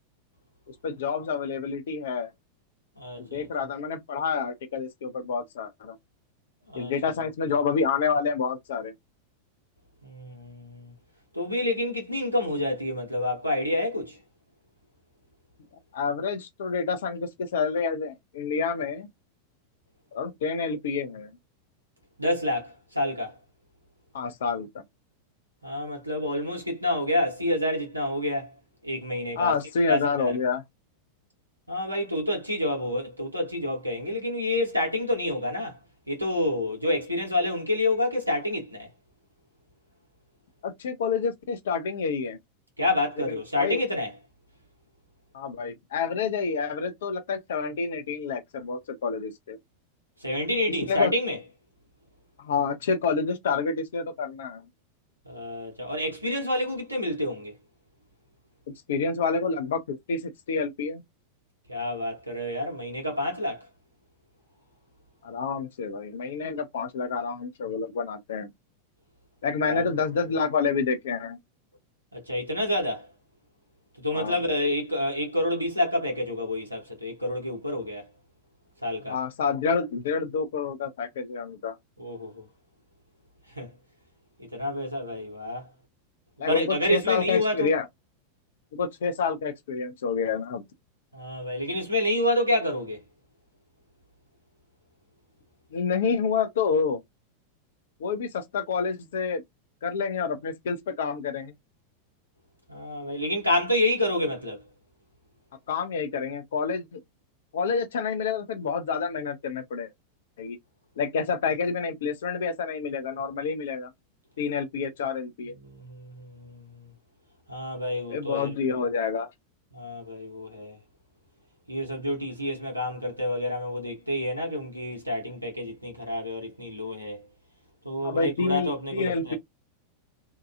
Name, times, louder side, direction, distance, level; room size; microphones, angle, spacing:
voice 1, 0.7-2.3 3.2-6.0 6.8-8.9 15.9-19.1 20.1-21.3 24.1-24.8 29.4-30.6 40.6-42.4 43.3-43.8 45.3-49.6 50.9-51.1 52.4-54.6 58.9-61.0 65.2-68.5 69.4-71.4 74.1-74.4 79.1-81.8 86.4-87.9 88.7-90.6 95.7-97.0 98.0-99.4 99.8-101.5 105.7-107.0 107.5-109.9 110.4-110.6 111.0-113.9 114.4-115.6 118.1-119.3 128.0-129.4, left 5 dB, 60° left, 0.6 m, -28 dB
voice 2, 3.0-3.5 6.7-7.3 10.0-10.9 11.3-14.2 22.2-23.4 25.6-28.5 28.8-29.5 29.9-30.4 31.7-35.8 36.1-38.9 42.8-44.1 50.2-51.4 55.3-57.6 61.7-63.7 69.7-69.9 72.1-73.1 74.0-78.1 78.8-79.2 82.0-82.4 83.5-83.7 84.5-85.7 86.4-87.7 91.1-93.0 102.7-104.6 115.7-116.9 117.5-118.5 119.7-120.8 121.7-127.3 127.8-129.4, left 1 dB, 85° right, 0.9 m, -28 dB
2.8 x 2.3 x 2.4 m
figure-of-eight pair, 90°, 0 cm